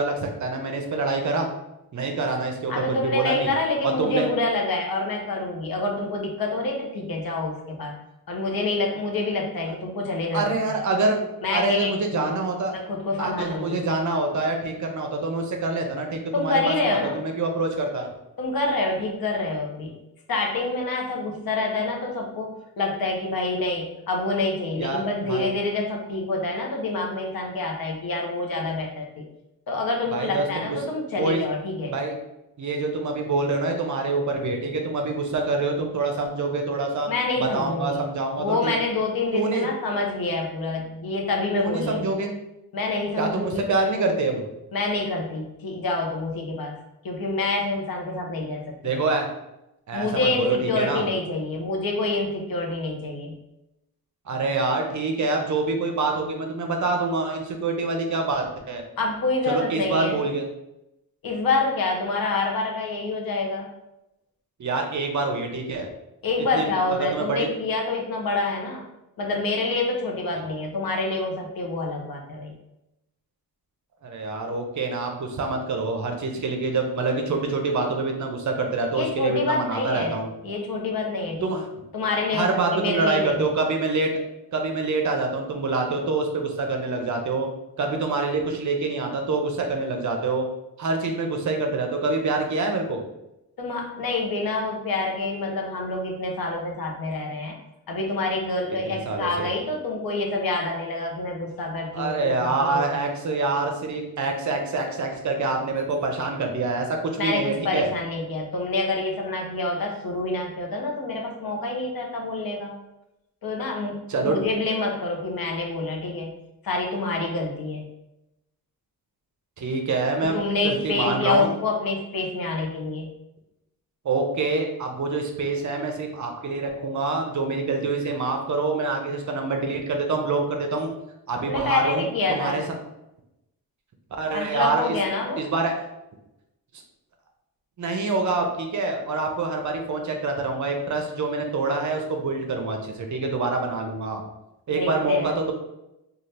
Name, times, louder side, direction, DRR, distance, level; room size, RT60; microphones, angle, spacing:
voice 1, 0.0-1.5 1.9-3.5 3.8-4.3 10.3-11.2 11.5-12.8 13.2-18.1 24.8-25.5 30.1-30.8 31.2-31.4 31.9-32.1 32.6-37.1 37.4-38.7 39.3-39.7 41.5-42.3 43.2-44.4 48.8-49.3 49.9-51.0 54.3-58.8 59.5-60.5 64.6-65.9 66.5-67.5 74.0-80.3 81.4-81.7 82.3-84.1 84.5-87.5 87.8-90.5 90.8-93.0 98.8-99.5 101.9-107.9 114.1-114.4 119.6-120.3 120.6-121.5 124.0-130.9 131.3-132.6 134.2-135.0 135.4-135.8 137.8-144.2 144.7-145.5, right 3 dB, 50° right, 3 dB, 0.6 m, -26 dB
voice 2, 2.7-8.0 8.3-10.5 11.4-12.3 12.7-13.8 16.3-17.2 18.4-20.0 20.3-29.2 29.7-31.9 37.1-38.1 38.4-42.2 42.7-43.6 44.7-46.8 47.0-49.0 49.9-53.3 59.0-60.2 61.2-63.7 66.2-68.9 69.2-72.6 78.9-80.2 80.4-81.5 81.9-83.5 93.6-97.6 97.9-102.8 107.2-112.7 113.4-116.3 116.6-117.9 120.2-123.1 131.4-132.7 134.3-135.4 144.8-145.3, left 3 dB, 70° left, 0 dB, 0.7 m, -27 dB
2.7 x 2.4 x 3.2 m, 0.90 s
wide cardioid pair, 100°, 37 cm